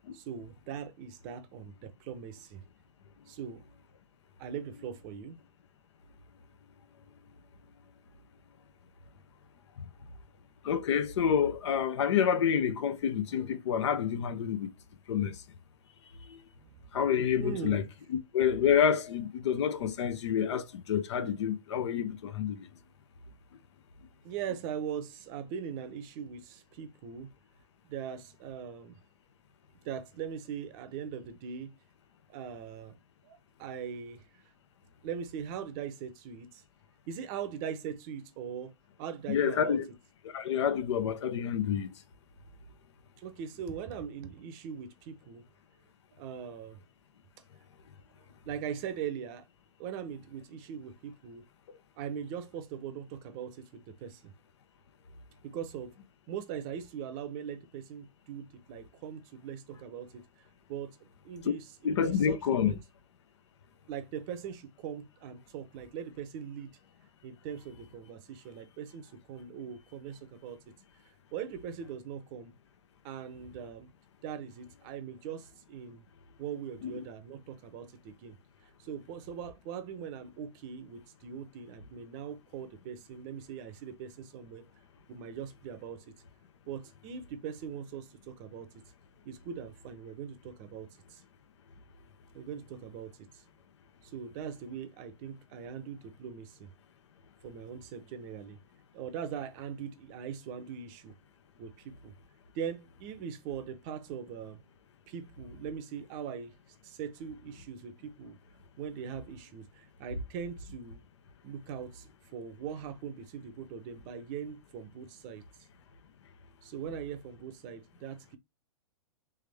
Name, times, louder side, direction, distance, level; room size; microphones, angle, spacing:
voice 1, 0.1-2.6 3.3-3.6 4.4-5.4 16.6-16.7 17.4-17.8 24.2-27.3 27.9-29.0 29.8-31.8 32.3-32.9 33.2-34.2 35.0-36.6 37.1-38.7 39.0-39.8 43.2-45.4 46.2-46.8 48.5-49.4 49.8-51.5 52.0-54.3 55.4-55.9 56.3-60.2 60.7-61.0 61.2-62.8 63.9-66.7 67.2-70.7 71.3-72.5 73.0-73.9 74.2-76.0 76.4-78.4 78.8-84.6 85.1-86.1 86.7-88.8 89.2-91.2 92.3-93.4 94.0-96.7 97.4-98.6 98.9-101.1 101.6-102.1 102.5-104.6 105.1-106.5 106.8-108.4 108.8-111.0 111.4-115.4 116.6-118.4, right 8 dB, 40° right, 0.7 m, -41 dB
voice 2, 10.6-14.7 15.1-15.4 16.9-17.8 18.1-22.7 39.3-39.8 40.3-41.9 61.8-62.7 76.8-77.0, left 8 dB, 60° left, 0.7 m, -28 dB
3.5 x 3.4 x 3.4 m
hypercardioid pair, 120°, 16 cm